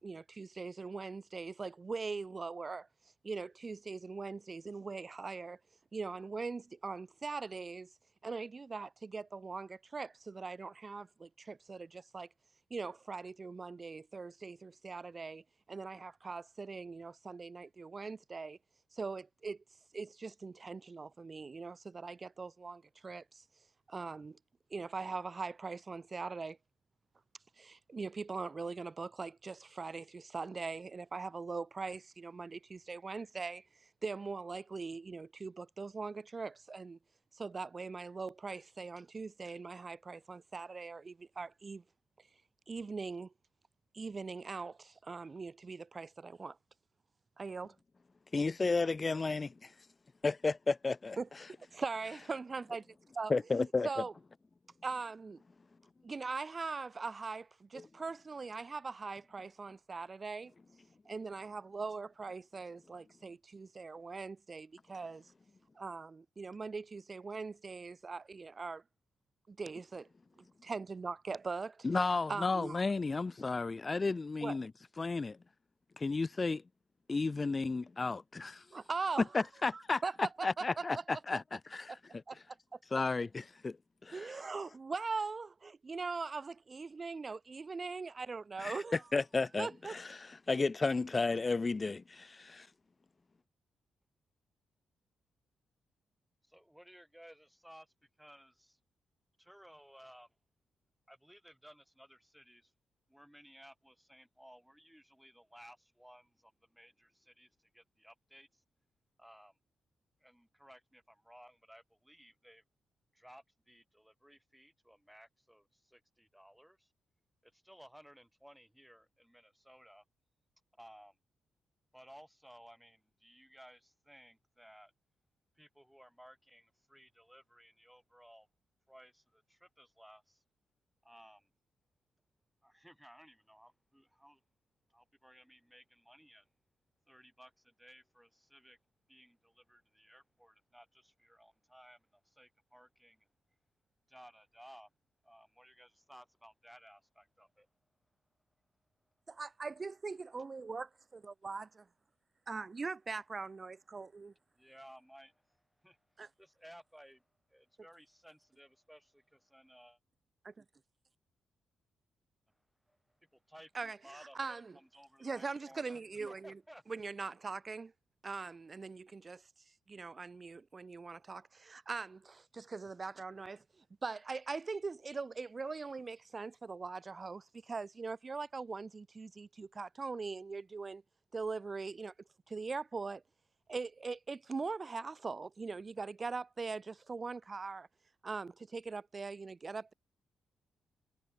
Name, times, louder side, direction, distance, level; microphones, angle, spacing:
voice 1, 0.0-2.9 3.2-5.6 5.9-7.9 8.2-12.3 12.7-18.6 18.9-19.6 19.9-23.4 23.9-24.4 24.7-26.6 27.6-33.6 34.0-37.0 37.3-41.8 42.7-43.3 43.9-46.6 47.4-47.8 51.2-53.3 53.8-54.1 54.8-55.4 56.0-60.5 61.1-65.3 65.8-68.8 69.5-70.1 70.6-71.9 72.3-72.8 74.4-74.6 78.7-79.3 79.7-80.1 80.4-81.0 81.9-82.0 82.3-82.4 82.7-82.8 84.1-89.0 89.6-90.0 149.3-151.8 152.5-154.3 156.2-156.3 160.4-160.6 163.7-164.0 164.3-164.8 165.2-166.5 166.9-167.9 168.2-169.4 169.9-173.6 174.0-181.0 181.3-182.1 182.5-183.2 183.7-187.9 188.2-189.9, right 4 dB, 40° right, 2.4 m, -41 dB
voice 2, 48.3-49.7 50.2-51.2 53.3-53.9 71.8-74.7 75.0-75.4 76.0-76.6 77.1-78.7 79.3-80.0 80.4-82.0 82.9-83.8 84.0-84.4 88.6-92.7, left 3 dB, 35° left, 0.5 m, -33 dB
voice 3, 96.4-98.8 99.4-100.3 101.1-102.7 103.1-108.6 109.2-109.6 110.2-112.6 113.1-116.9 117.4-120.0 120.7-121.2 121.9-124.9 125.6-128.5 128.9-130.4 131.0-131.5 132.6-134.4 134.9-136.5 137.1-138.8 139.1-143.3 144.1-144.9 145.2-147.7 154.5-160.0 162.5-162.6 162.9-166.0 166.3-166.9, equal, 5° right, 5.0 m, -59 dB
supercardioid pair, 50°, 0 cm